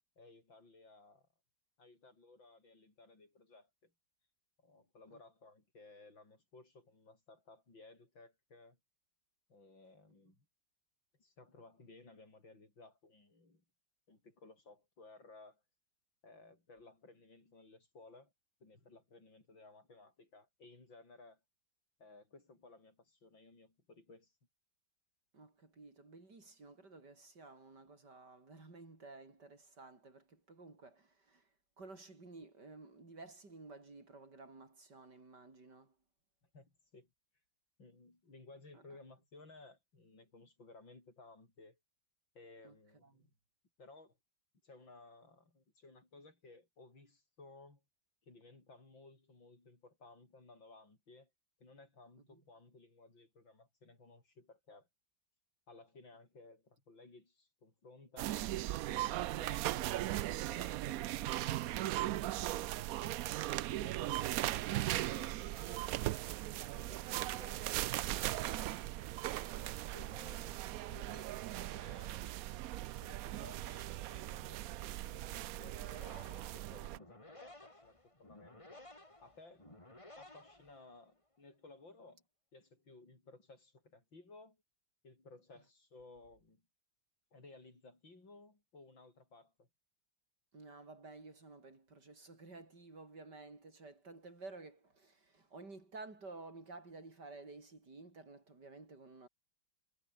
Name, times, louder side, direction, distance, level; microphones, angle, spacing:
voice 1, 0.2-1.3 1.8-3.9 4.6-8.8 9.5-10.4 11.2-13.6 14.1-15.6 16.2-18.3 18.6-21.4 22.0-24.4 36.5-37.4 37.8-41.8 42.3-43.3 43.8-44.2 44.6-47.8 48.2-51.3 51.6-54.9 55.7-58.5 58.9-62.7 63.4-68.7 69.4-72.5 73.0-75.8 76.3-78.8 79.2-79.7 80.2-82.2 82.5-84.6 85.0-86.6 87.3-89.7, left 3 dB, 80° left, 6.9 m, -59 dB
voice 2, 25.3-36.0 38.7-38.8 42.6-43.3 52.3-52.4 76.8-76.9 79.7-79.8 90.5-99.3, right 3 dB, 60° right, 5.7 m, -54 dB
sound 1, 58.2-77.0, right 15 dB, 75° right, 0.8 m, -38 dB
sound 2, 75.4-81.2, left 1 dB, 15° left, 3.2 m, -57 dB
omnidirectional pair, 2.0 m